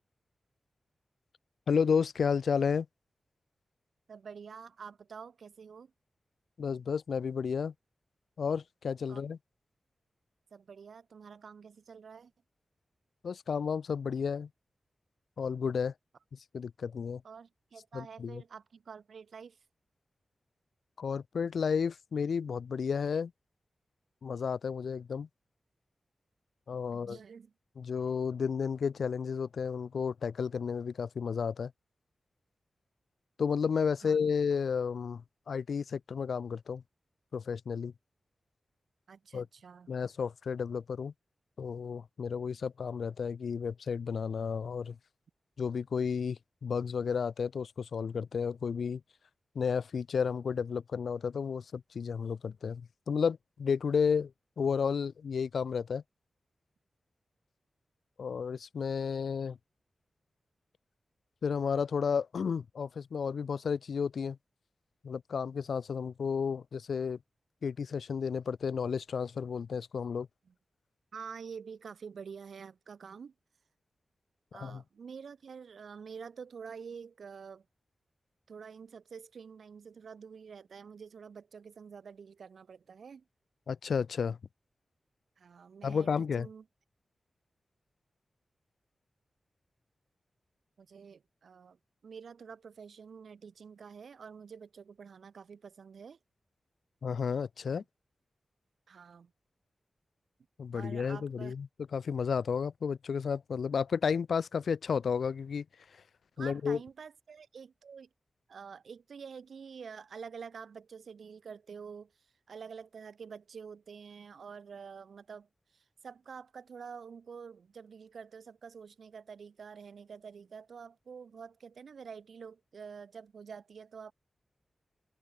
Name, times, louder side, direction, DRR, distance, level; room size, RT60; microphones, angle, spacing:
voice 1, 1.7-2.9 6.6-7.7 8.4-9.4 13.2-14.5 15.4-15.9 16.3-17.2 17.9-18.4 21.0-23.3 24.2-25.3 26.7-27.2 27.8-31.7 33.4-36.8 37.3-37.9 39.3-39.5 39.9-41.1 41.6-45.0 45.6-49.0 49.5-54.3 54.6-56.0 58.2-59.6 61.4-64.4 65.0-67.2 67.6-70.3 74.5-74.8 83.7-84.4 85.8-86.5 97.0-97.8 100.6-105.6 106.4-106.8, left 6 dB, 80° left, 0.8 m, -32 dB
voice 2, 4.1-5.9 9.1-9.2 10.5-12.3 17.2-19.6 26.9-27.5 34.0-34.2 39.1-40.0 71.1-73.3 74.5-77.6 78.5-83.2 85.4-86.6 90.8-91.8 92.0-96.2 97.7-97.8 98.9-99.3 100.7-101.5 106.4-108.1 108.5-112.1 112.5-115.5 115.7-124.1, right 6 dB, 80° right, 6.6 m, -48 dB
open air
wide cardioid pair, 145°, 0 cm